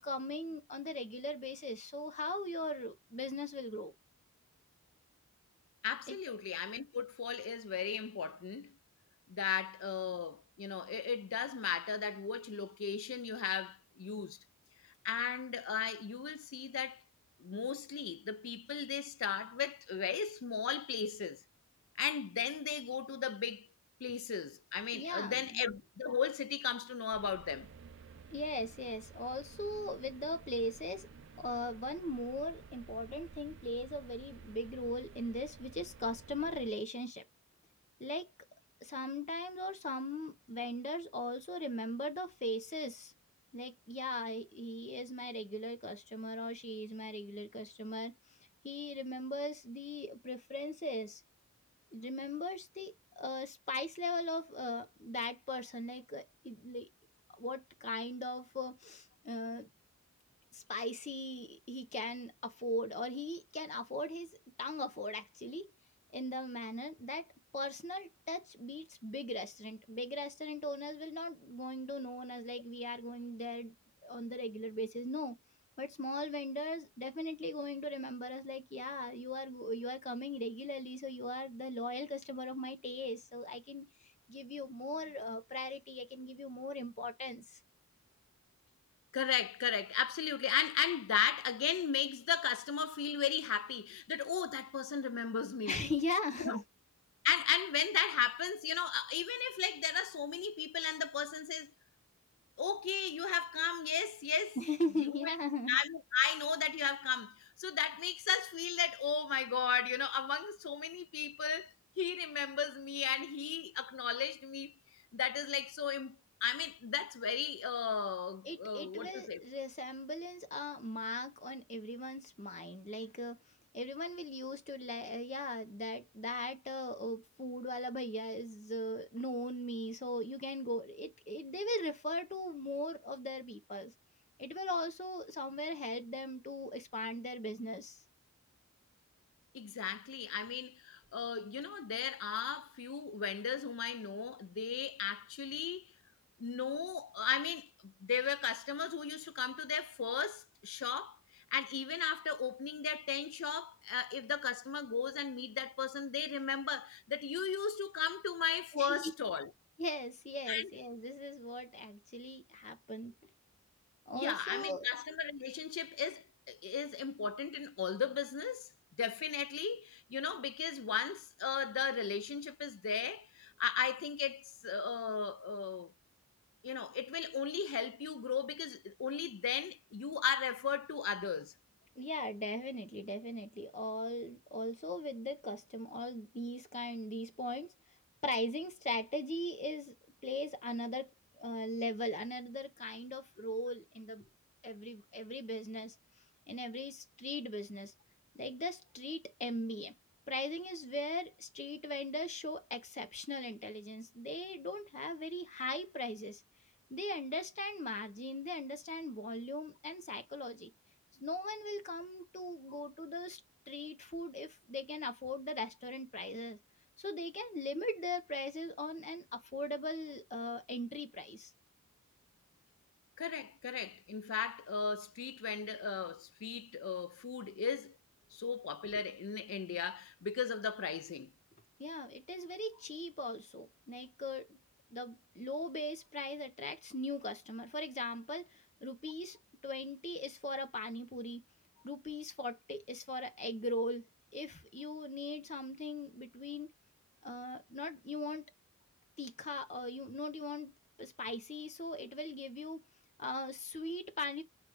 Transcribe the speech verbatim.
coming on the regular basis, so how your business will grow? It Absolutely. I mean, footfall is very important. That uh, you know, it, it does matter that which location you have used, and uh, you will see that mostly the people, they start with very small places and then they go to the big places. I mean, uh, Yeah. then ev- the whole city comes to know about them. Yes, yes. Also, with the places, uh, one more important thing plays a very big role in this, which is customer relationship. Like sometimes, or some vendors also remember the faces. Like, yeah, he is my regular customer, or she is my regular customer. He remembers the preferences, remembers the uh, spice level of uh, that person, like, uh, it, like what kind of uh, uh, spicy he can afford, or he can afford his tongue afford actually, in the manner that personal touch beats big restaurant. Big restaurant owners will not going to know us like we are going there on the regular basis, no. But small vendors definitely going to remember us like, yeah, you are you are coming regularly, so you are the loyal customer of my taste, so I can give you more uh, priority, I can give you more importance. Correct, correct, absolutely. And and that again makes the customer feel very happy that, oh, that person remembers me. Yeah. And and when that happens, you know, uh, even if like there are so many people and the person says, okay, you have come, yes, yes, you, Yeah. I, I know that you have come. So that makes us feel that, oh my god, you know, among so many people, he remembers me and he acknowledged me. That is like so im- I mean, that's very uh, it uh it what to will say. resemblance a mark on everyone's mind, like uh, everyone will use to like, uh, yeah, that that uh, uh, food wala bhaiya is uh, known me, so you can go, it, it they will refer to more of their peoples. It will also somewhere help them to expand their business. Exactly. I mean, uh, you know, there are few vendors whom I know. They actually know. I mean, there were customers who used to come to their first shop, and even after opening their tenth shop, uh, if the customer goes and meet that person, they remember that you used to come to my first stall. Yes, yes, And yes, this is what actually happened yeah, I mean, also. customer relationship is is important in all the business, definitely. You know, because once uh, the relationship is there, i, I think it's uh, uh, you know, it will only help you grow, because only then you are referred to others. Yeah, definitely, definitely. All also with the custom, all these kind these points, pricing strategy is plays another uh, level, another kind of role in the every every business, in every street business, like the street M B A. Pricing is where street vendors show exceptional intelligence. They don't have very high prices. They understand margin, they understand volume and psychology. No one will come to go to the street food if they can afford the restaurant prices, so they can limit their prices on an affordable uh, entry price. Correct, correct. In fact, uh, street vendor, uh, street uh, food is so popular in India because of the pricing. Yeah, it is very cheap also, like uh, the low base price attracts new customer. For example, rupees twenty is for a pani puri, rupees forty is for a egg roll. If you need something between uh, not you want tikha, or you not you want spicy, so it will give you uh, sweet pani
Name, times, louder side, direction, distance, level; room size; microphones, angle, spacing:
voice 1, 0.0-3.9 6.1-6.2 24.9-25.7 28.3-31.1 31.4-37.2 38.0-38.3 38.8-43.1 43.5-48.1 48.6-51.2 51.9-56.9 57.4-59.7 60.5-64.3 64.6-65.7 66.1-73.7 74.0-75.3 75.8-83.9 84.3-87.6 95.7-96.6 104.6-105.8 118.4-123.4 123.7-133.9 134.4-138.0 158.7-159.1 159.8-163.3 164.1-164.9 182.0-187.7 188.2-189.9 190.2-194.3 194.6-196.0 196.5-197.9 198.3-199.9 200.3-206.4 206.9-210.7 211.1-213.4 213.7-216.6 217.0-221.5 231.8-234.6 234.9-239.4 239.6-241.4 241.8-244.1 244.3-246.7 247.2-248.4 249.2-250.7 251.0-252.8 253.2-254.4, left 1 dB, 30° left, 0.8 m, -39 dB
voice 2, 5.8-8.7 9.3-14.4 15.0-17.0 17.4-21.4 22.0-23.7 24.0-27.7 89.1-95.8 96.4-96.6 97.2-101.7 102.6-104.6 105.2-105.3 105.7-114.7 115.1-119.4 139.5-145.9 146.4-159.5 160.5-160.7 164.2-168.7 169.0-175.9 176.6-181.5 223.2-228.0 228.3-231.3, left 8 dB, 65° left, 0.4 m, -36 dB
sound 1, 27.1-36.7, right 5 dB, 55° right, 0.5 m, -54 dB
6.1 x 2.5 x 3.4 m
head